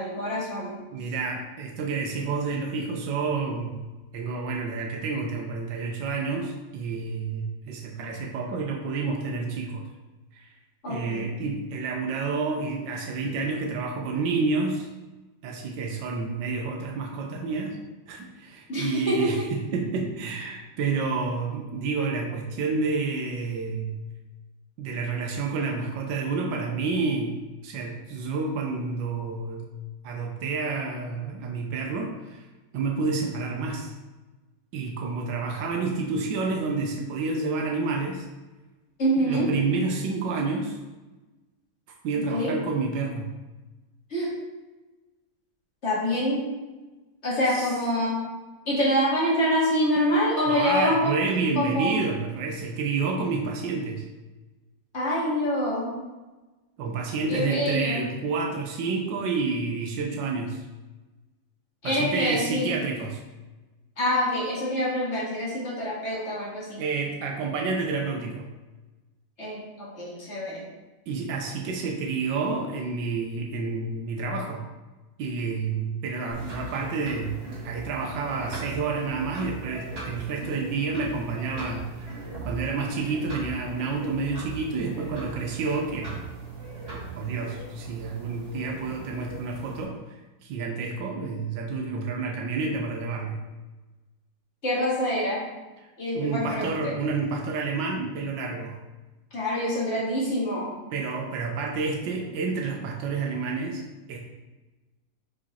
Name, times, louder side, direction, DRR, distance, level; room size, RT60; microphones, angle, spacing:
voice 1, 0.0-0.8 10.8-11.3 18.7-19.4 39.0-39.5 42.3-42.6 44.1-44.3 45.8-46.4 47.2-48.3 48.7-51.2 51.6-52.0 54.9-56.0 57.3-58.1 61.8-62.7 64.0-66.8 69.4-70.6 94.6-95.4 96.0-97.0 99.3-100.7, equal, 40° left, -6 dB, 2.1 m, -26 dB
voice 2, 0.9-3.8 4.1-9.8 10.3-10.5 10.9-14.9 15.4-17.8 18.1-24.0 24.8-29.6 30.0-32.4 32.7-33.9 34.7-38.3 39.2-40.8 42.0-43.3 47.5-47.7 50.5-54.1 56.8-60.7 61.8-63.2 66.8-68.5 71.1-74.7 75.2-77.4 77.6-82.1 82.4-86.2 87.2-93.4 96.1-98.8 100.9-103.8 104.1-104.2, right 4 dB, 85° right, 1 dB, 1.4 m, -29 dB
sound 1, 76.3-89.8, right 4 dB, 35° right, 1.9 m, -39 dB
5.0 x 4.9 x 4.2 m, 1.2 s
omnidirectional pair, 1.9 m